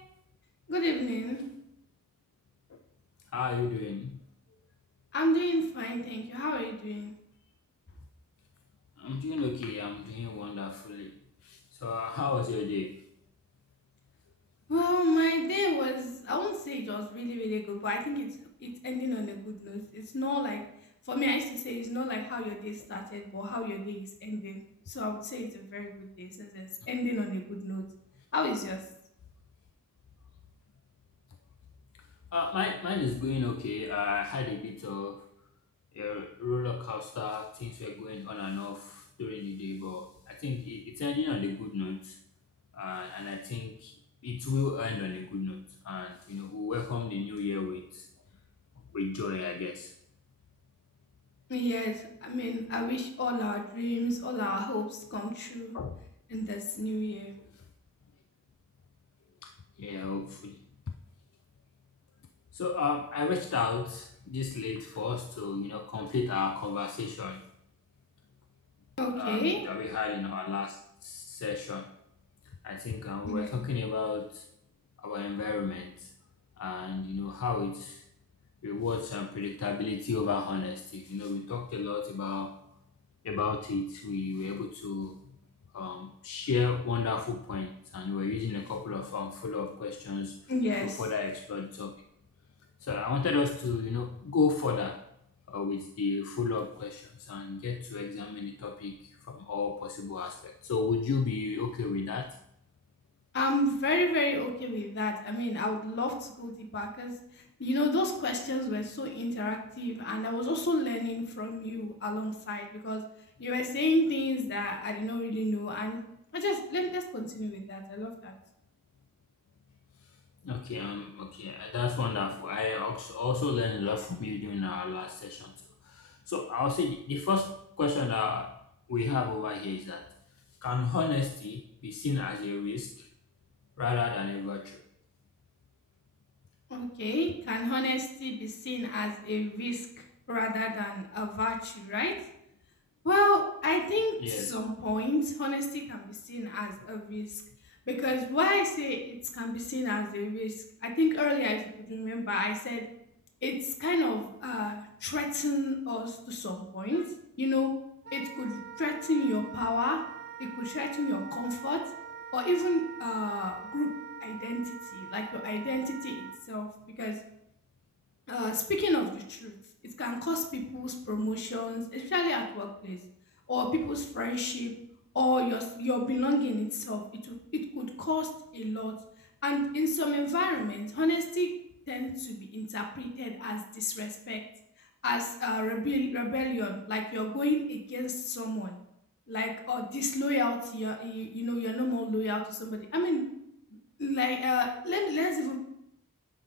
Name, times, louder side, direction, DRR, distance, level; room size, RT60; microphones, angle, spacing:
voice 1, 0.7-1.4 5.1-7.1 14.7-18.3 18.6-20.6 21.1-24.6 24.9-27.8 28.3-28.8 51.5-55.7 56.3-57.3 69.0-69.6 73.2-73.6 90.5-90.9 103.3-107.1 107.6-113.0 113.4-116.0 116.3-118.3 136.7-139.8 140.3-142.1 143.0-147.3 147.9-150.5 150.8-152.8 153.4-157.0 157.4-157.7 158.1-160.0 160.6-161.8 162.3-163.9 164.2-166.7 167.0-167.1 168.3-169.5 170.0-173.0 173.5-174.7 175.1-178.9 179.4-181.5 181.9-184.4 185.0-188.8 189.3-193.3 194.0-195.6, left 1 dB, 50° left, 3 dB, 1.0 m, -31 dB
voice 2, 3.3-4.2 9.0-13.0 32.3-35.2 35.9-42.2 42.7-43.9 44.2-48.1 48.9-49.9 55.7-56.0 59.4-59.5 59.8-60.6 60.9-61.0 62.5-67.4 69.1-71.9 72.6-74.5 75.0-76.1 76.6-78.0 78.6-82.5 83.2-85.4 85.7-90.4 90.8-92.0 92.8-95.0 95.5-102.4 120.4-125.5 125.8-128.5 128.9-130.1 130.6-133.1 133.8-134.8 144.2-144.5, left 5 dB, 70° left, 5 dB, 0.4 m, -33 dB
Wind instrument woodwind instrument, 158.0-166.4, right 7 dB, 55° right, 0.7 m, -43 dB
10.5 x 3.8 x 3.6 m, 0.76 s
head